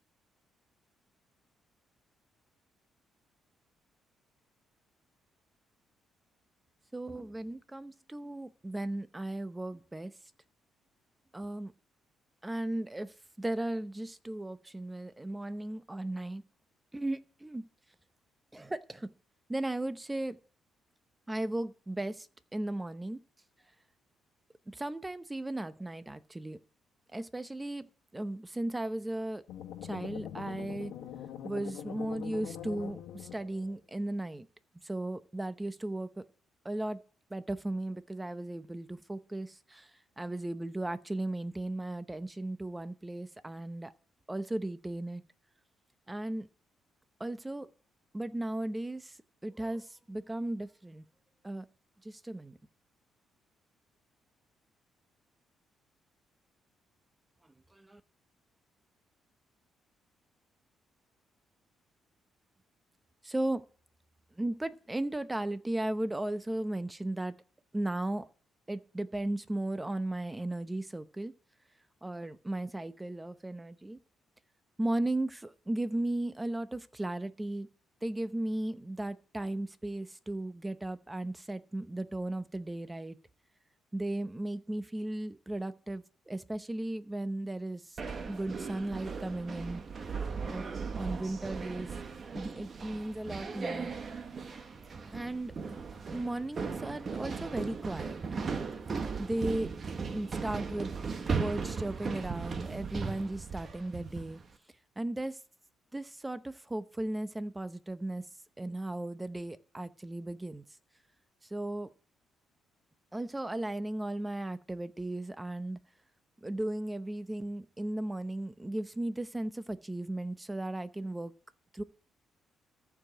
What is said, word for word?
So when it comes to when I work best, um, and if there are just two options, whether morning or night, then I would say I work best in the morning. Sometimes even at night, actually. Especially um, since I was a child, I was more used to studying in the night. So that used to work a a lot better for me because I was able to focus. I was able to actually maintain my attention to one place and also retain it. And also, but nowadays it has become different. Uh, just a minute. So, mm, but in totality, I would also mention that now it depends more on my energy circle or my cycle of energy. Mornings give me a lot of clarity. They give me that time space to get up and set m- the tone of the day right. They make me feel productive, especially when there is good sunlight coming in. Like on winter days, it means a lot more. And mornings are also very quiet. They mm, start with birds chirping around, everyone just starting their day. And there's this sort of hopefulness and positiveness in how the day actually begins. So, also aligning all my activities and doing everything in the morning gives me this sense of achievement so that I can work through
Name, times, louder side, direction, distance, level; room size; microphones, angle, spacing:
voice 1, 6.9-10.1 11.3-11.7 12.4-16.4 16.9-17.6 18.5-19.1 19.5-20.4 21.3-23.2 24.7-26.6 27.1-27.9 28.1-29.4 29.8-30.9 31.4-34.5 34.8-36.2 36.6-37.0 37.3-43.9 44.3-45.2 46.1-46.5 47.2-47.7 48.1-49.2 49.4-51.0 51.4-51.7 52.0-52.6 57.7-58.0 63.2-63.6 64.4-67.3 67.7-68.3 68.7-71.3 72.0-74.0 74.8-77.7 78.0-83.2 83.9-88.0 88.2-89.8 90.4-90.7 90.9-91.9 92.3-93.9 95.1-95.5 95.8-98.2 99.2-99.7 100.1-100.9 101.2-104.4 105.0-105.4 105.9-108.2 108.6-110.6 111.5-111.9 113.1-115.8 116.4-121.3 121.7-121.8, right 1 dB, 15° right, 0.8 m, -36 dB
sound 1, 29.5-33.8, left 10 dB, 90° left, 1.3 m, -43 dB
sound 2, 88.0-104.4, right 5 dB, 40° right, 1.1 m, -37 dB
14.0 x 4.9 x 7.8 m
cardioid pair, 90°, 0 cm